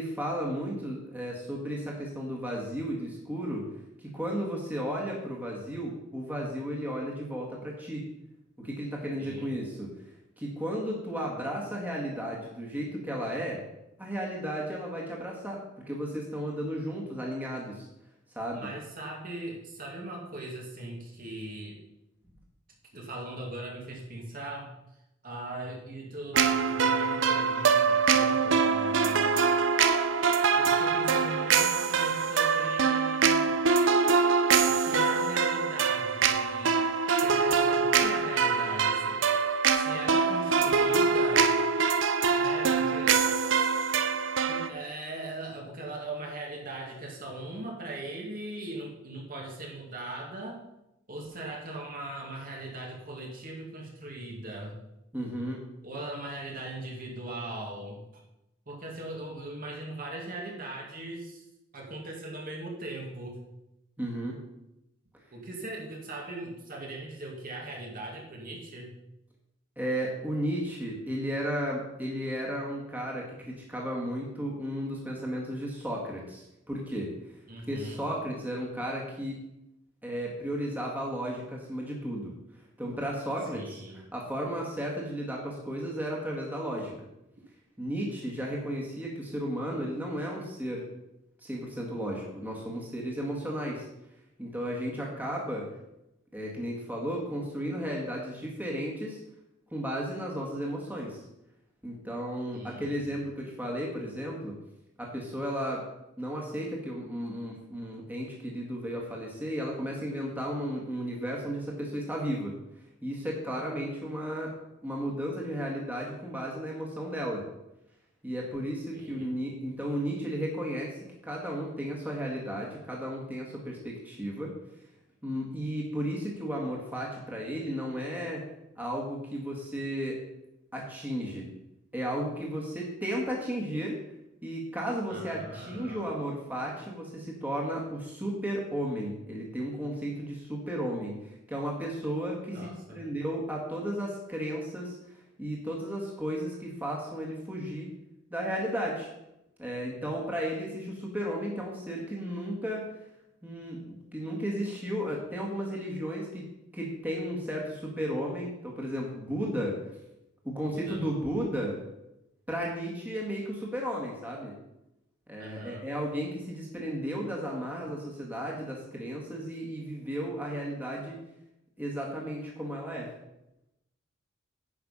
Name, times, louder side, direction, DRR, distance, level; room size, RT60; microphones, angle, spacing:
voice 1, 0.0-3.6 4.0-8.1 8.6-9.9 10.4-13.6 14.0-17.9 18.4-18.7 55.1-55.6 64.0-64.4 69.8-77.1 77.7-79.4 80.0-82.3 82.8-86.9 87.8-90.9 91.4-93.9 94.4-95.7 96.3-99.2 99.7-101.2 101.8-104.5 105.0-105.8 106.2-112.5 113.0-114.5 114.8-117.4 118.2-124.5 125.2-128.4 128.8-130.2 130.7-131.5 131.9-134.0 134.4-145.0 145.4-147.9 148.3-149.1 149.6-153.0 153.4-156.4 156.7-159.8 160.4-161.8 162.5-164.5 165.3-171.2 171.8-173.1, equal, 10° right, -2 dB, 1.9 m, -34 dB
voice 2, 9.2-9.5 18.5-21.8 22.9-24.7 25.2-29.4 30.5-33.5 34.6-36.7 37.2-41.5 42.4-43.2 44.5-50.6 51.1-54.8 55.8-58.0 58.7-61.4 61.7-63.4 65.3-68.9 77.5-78.0 83.5-84.1 102.5-103.3 118.9-119.3 135.1-136.1 142.5-143.0 160.6-161.0 165.4-165.9, right 2 dB, 45° right, -1 dB, 2.1 m, -40 dB
sound 1, 26.3-44.7, right 5 dB, 65° right, 0.6 m, -24 dB
9.8 x 5.9 x 5.6 m, 0.88 s
head